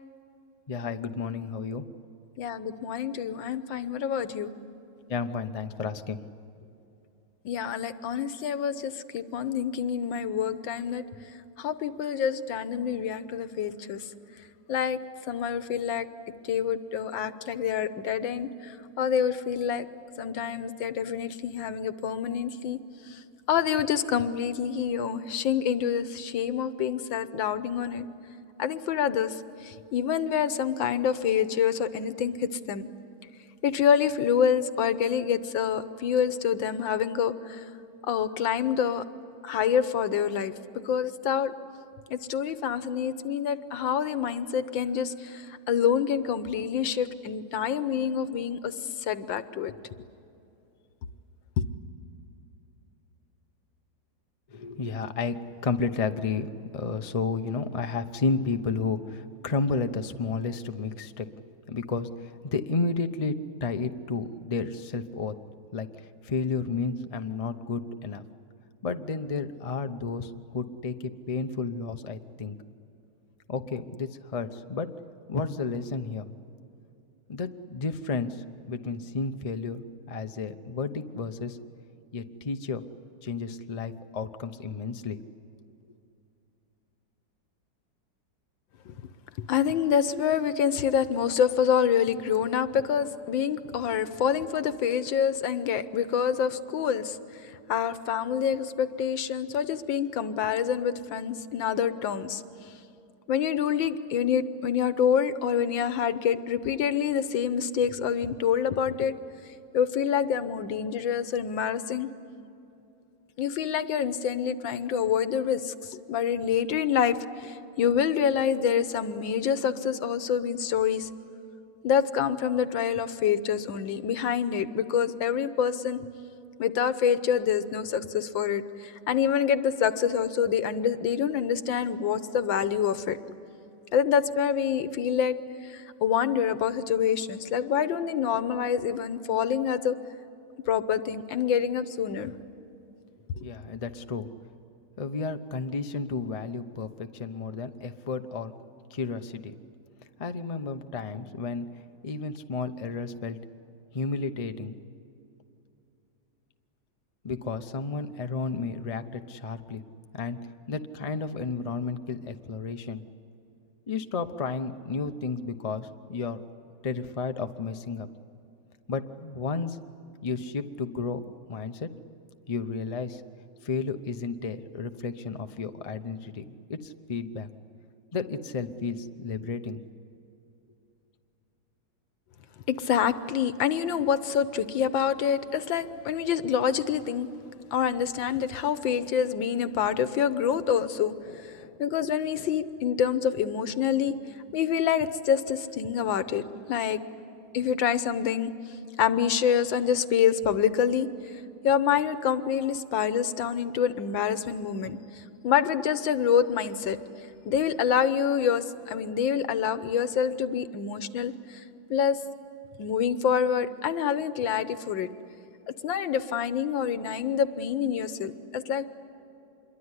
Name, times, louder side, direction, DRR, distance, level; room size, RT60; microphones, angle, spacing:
voice 1, 0.7-1.9 5.1-6.3 54.5-65.4 65.7-65.9 66.2-68.2 68.8-72.6 73.5-74.9 75.3-76.3 77.3-81.6 82.1-82.8 83.2-85.2 143.4-144.3 145.0-148.6 148.9-149.5 150.2-151.7 152.0-153.4 153.9-154.8 157.2-159.8 160.1-160.4 160.7-163.0 163.9-166.4 166.8-168.1 168.9-169.8 170.2-171.9 172.5-173.2 173.6-177.5 178.1-179.8, left 4 dB, 55° left, 8 dB, 0.4 m, -32 dB
voice 2, 2.4-4.5 7.4-11.0 11.6-14.0 14.7-15.0 15.3-16.1 16.5-19.9 20.2-22.8 23.1-23.2 23.5-28.1 28.6-29.3 29.6-32.9 33.6-37.6 38.0-39.0 39.4-40.5 40.8-41.5 42.1-48.7 49.1-49.7 88.9-89.0 89.5-97.2 97.7-102.4 103.3-109.1 109.7-112.1 113.4-121.1 121.8-126.0 126.6-133.2 133.9-135.4 135.6-140.0 140.7-142.3 143.4-143.5 182.7-187.3 187.7-194.1 194.5-197.0 197.5-198.5 199.0-201.1 201.6-205.0 205.4-207.0 207.4-211.6 211.9-212.2 212.8-215.1 215.7-218.9, left 8 dB, 90° left, 12 dB, 1.7 m, -26 dB
26.5 x 22.5 x 9.7 m, 2.7 s
omnidirectional pair, 2.0 m